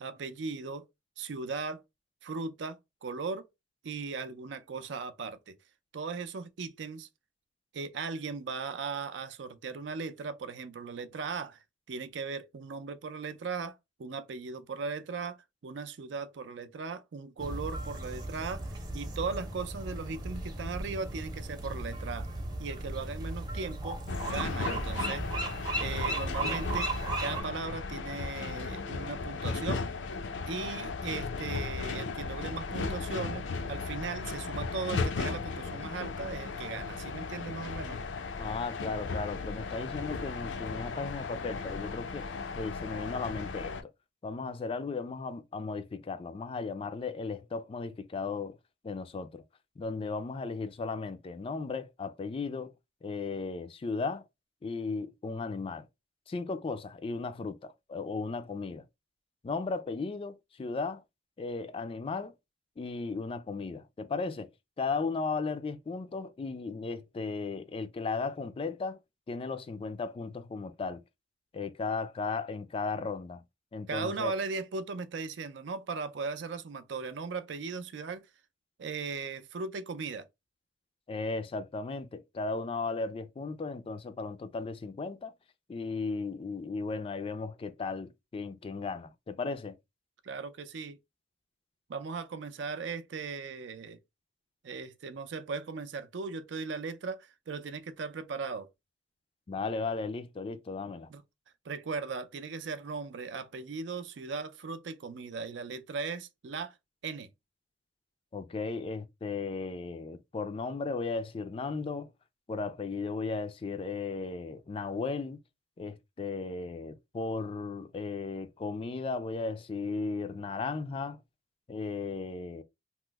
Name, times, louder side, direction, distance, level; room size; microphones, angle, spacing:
voice 1, 0.0-0.9 1.2-1.8 2.2-3.5 3.8-5.5 5.9-7.1 7.7-11.6 11.9-22.3 22.6-24.0 24.3-25.3 25.8-26.9 27.2-29.9 30.5-38.0 73.9-78.3 78.8-80.3 90.2-91.0 91.9-94.0 94.6-98.7 101.1-101.2 101.6-106.7 107.0-107.3, right 4 dB, 80° right, 0.4 m, -38 dB
sound 1, 17.4-27.4, right 2 dB, 20° right, 0.6 m, -36 dB
sound 2, 24.1-43.8, left 4 dB, 90° left, 0.5 m, -36 dB
voice 2, 38.4-43.7 44.2-48.6 48.8-49.4 49.8-52.7 53.0-54.2 54.6-55.9 56.3-58.8 59.4-61.0 61.4-62.3 62.8-64.5 64.8-69.0 69.3-71.0 71.5-73.4 73.7-74.3 81.1-85.3 85.7-89.8 99.5-101.1 108.3-112.1 112.5-115.4 115.8-121.2 121.7-122.6, left 4 dB, 30° left, 0.3 m, -36 dB
3.0 x 2.0 x 3.3 m
head